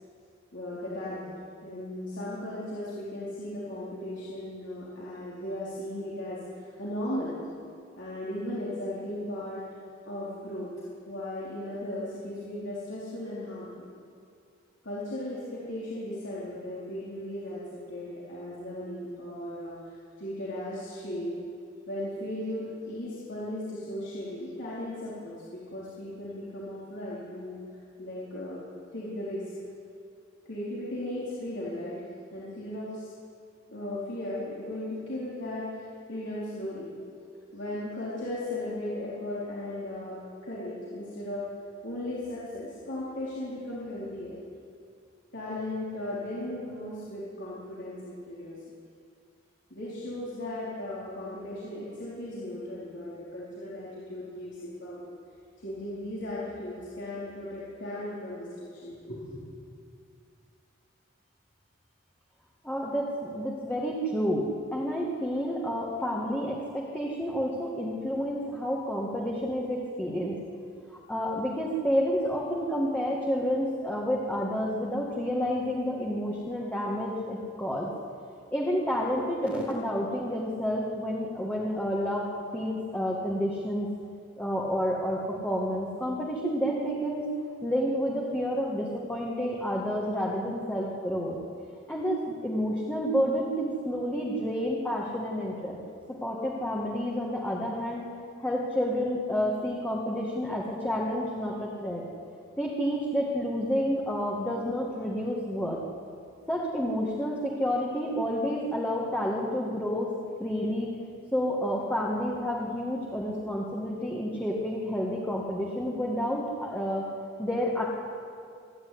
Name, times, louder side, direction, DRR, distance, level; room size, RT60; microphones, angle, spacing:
voice 1, 0.5-1.3 1.6-7.3 8.0-9.6 10.1-10.7 11.1-13.8 14.8-21.3 21.9-27.6 28.0-28.6 28.9-29.5 30.4-32.0 32.3-33.1 33.7-35.8 36.1-36.8 37.1-40.2 40.4-41.5 41.8-44.4 45.3-48.6 49.7-55.0 55.6-59.5, left 1 dB, 65° left, -8 dB, 4.4 m, -36 dB
voice 2, 62.6-70.3 70.9-77.9 78.5-82.3 82.5-83.9 84.4-87.3 87.6-91.4 91.9-95.8 96.2-98.1 98.4-102.0 102.6-105.8 106.5-110.1 110.4-110.9 111.3-117.1 117.4-117.8, equal, 10° left, -4 dB, 2.1 m, -29 dB
27.0 x 10.5 x 9.6 m, 2.3 s
head